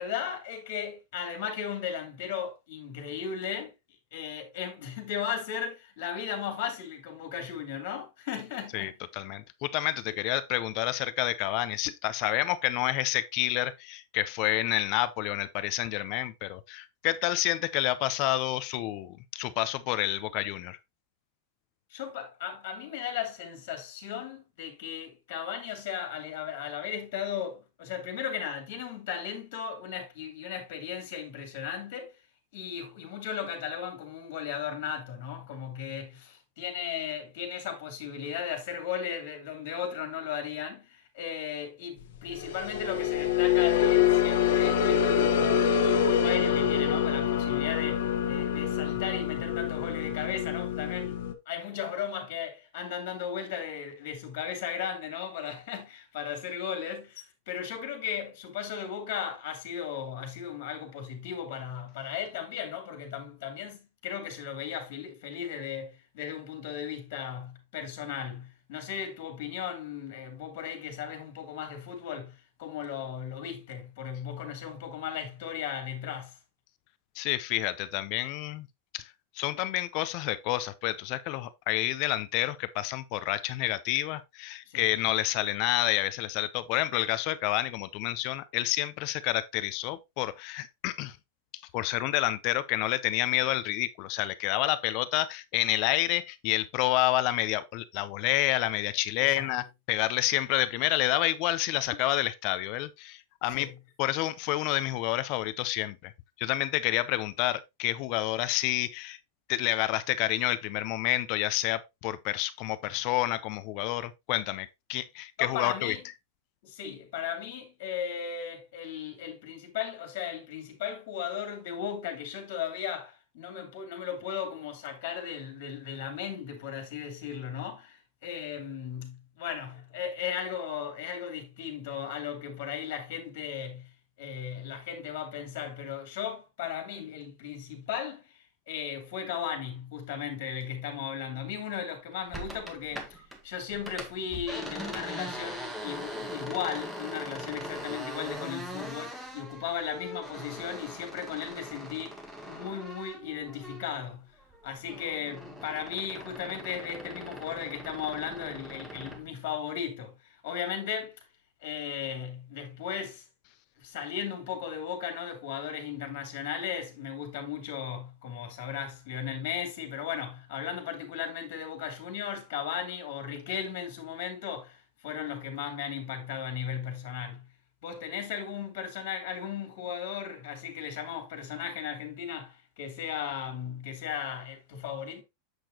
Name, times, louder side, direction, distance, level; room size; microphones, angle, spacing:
voice 1, 0.0-3.7 4.1-9.0 10.1-10.2 21.9-32.2 32.5-51.2 51.5-76.4 84.7-84.9 99.2-99.5 103.5-103.8 112.9-113.0 115.4-116.0 116.6-133.9 134.2-154.3 154.6-161.2 161.6-163.2 163.8-177.5 177.8-185.2, left 9 dB, 55° left, 2.6 m, -36 dB
voice 2, 8.7-20.8 77.2-78.7 78.9-91.2 91.7-103.7 104.0-106.1 106.4-109.2 109.5-115.9, left 16 dB, 40° left, 0.5 m, -29 dB
sound 1, 42.3-51.3, left 9 dB, 70° left, 1.1 m, -25 dB
sound 2, 142.3-143.4 143.7-154.1 154.4-159.2, equal, 5° right, 1.3 m, -41 dB
7.8 x 6.7 x 2.9 m
supercardioid pair, 170°, 0 cm